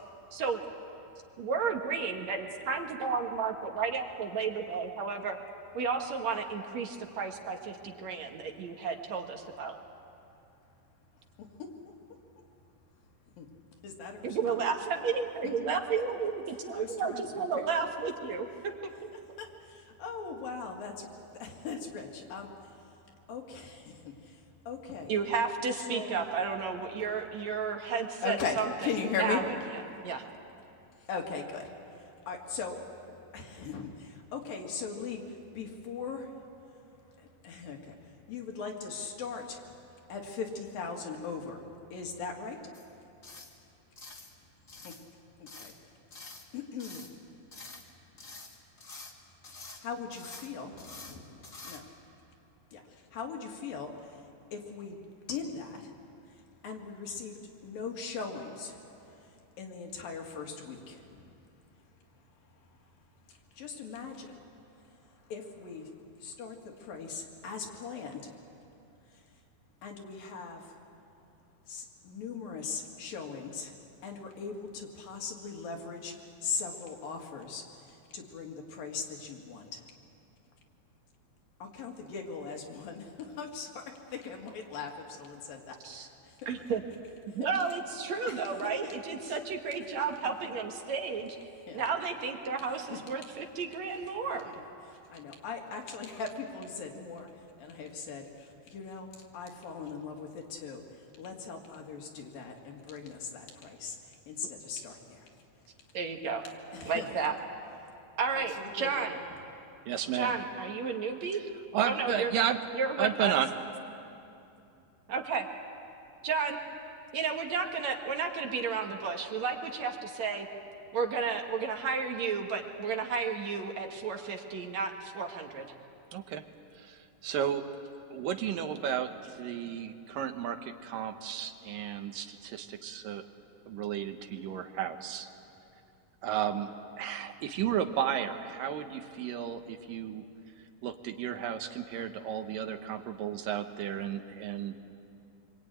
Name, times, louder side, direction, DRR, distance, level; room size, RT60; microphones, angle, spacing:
voice 1, 0.3-0.6 1.4-5.4 5.7-9.7 14.2-18.5 19.0-19.1 25.1-28.6 29.2-29.4 30.0-30.2 85.8-86.1 86.5-86.8 87.3-91.4 91.7-94.5 105.9-106.4 106.9-107.3 108.2-109.1 110.1-111.4 111.8-112.3 112.7-113.3 115.1-115.5 116.2-116.6 117.1-120.5 120.9-125.7, right 5 dB, 60° right, 3 dB, 2.6 m, -32 dB
voice 2, 13.8-14.6 16.7-17.6 19.4-22.7 23.3-25.1 25.8-26.2 28.2-28.6 28.8-29.4 31.1-32.8 33.3-36.3 37.4-39.8 40.1-41.6 41.9-42.6 44.8-44.9 45.4-45.7 46.5-47.0 49.8-51.8 52.7-54.2 54.5-55.0 55.3-55.9 56.3-61.3 63.3-64.4 65.1-65.9 66.2-68.3 69.1-69.2 69.8-70.8 71.7-73.7 74.0-76.1 76.4-79.8 81.6-83.7 84.1-86.8 87.3-87.5 88.3-89.0 89.3-89.4 91.7-91.8 92.9-93.0 94.0-94.1 94.9-97.3 97.6-105.3 106.7-107.1 108.3-109.1, left 5 dB, 85° left, 1 dB, 4.1 m, -40 dB
sound 1, 42.7-42.9 43.2-43.6 44.0-44.4 44.7-45.1 45.5-45.8 46.1-46.5 46.8-47.2 47.5-47.9 48.2-49.1 49.4-49.8 50.1-50.5 50.8-51.2 51.4-51.8, left 3 dB, 30° left, 1.9 m, -47 dB
voice 3, 109.9-110.4 111.7-112.6 113.0-113.5 126.1-126.4 126.8-127.6 128.1-133.2 133.7-135.3 136.2-136.7 137.0-140.2 140.8-144.7, right 10 dB, 75° right, 7 dB, 2.8 m, -33 dB
26.0 x 24.0 x 9.3 m, 2.7 s
omnidirectional pair, 4.0 m